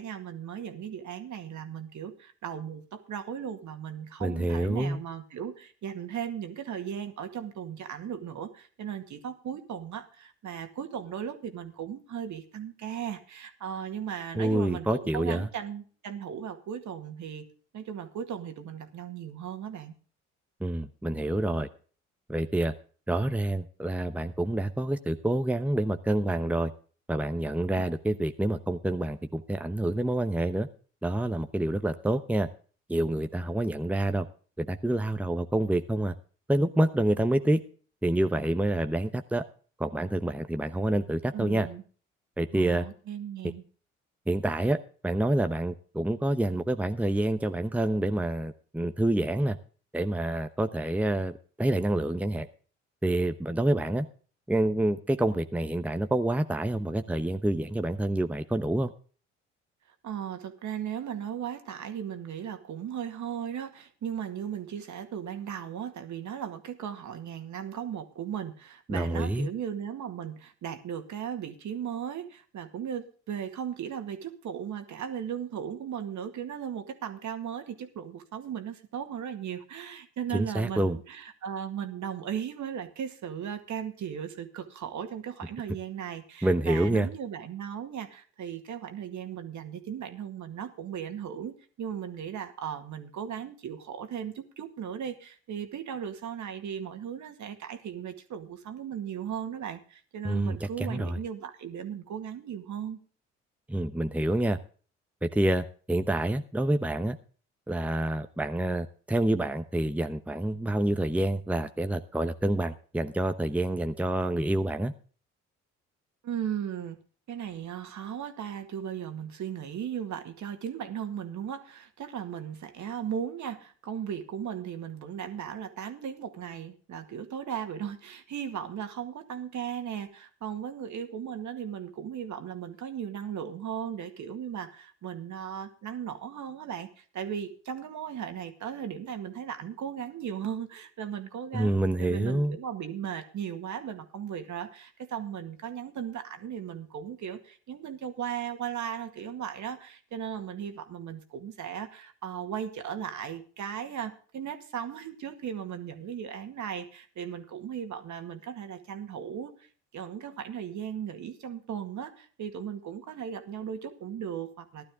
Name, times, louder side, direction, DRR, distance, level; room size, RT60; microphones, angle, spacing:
voice 1, 0.0-17.5 17.7-19.9 41.3-41.8 42.5-43.6 60.0-103.0 116.2-117.0 117.3-159.7 159.9-164.8, right 8 dB, 55° right, 7 dB, 2.0 m, -37 dB
voice 2, 4.2-5.0 14.3-15.5 20.6-21.7 22.3-22.7 23.1-26.7 27.1-30.7 31.0-32.5 32.9-34.3 34.6-36.1 36.5-37.6 38.0-39.4 39.8-41.7 42.4-42.8 44.3-44.8 45.0-49.6 49.9-52.5 53.0-54.1 54.5-58.9 68.9-69.5 80.3-81.0 86.4-87.1 100.2-101.2 103.7-104.6 105.2-107.2 107.7-114.9 141.5-142.6, right 1 dB, 5° right, 8 dB, 0.9 m, -27 dB
15.5 x 12.0 x 3.6 m, 0.40 s
hypercardioid pair, 55°, 35 cm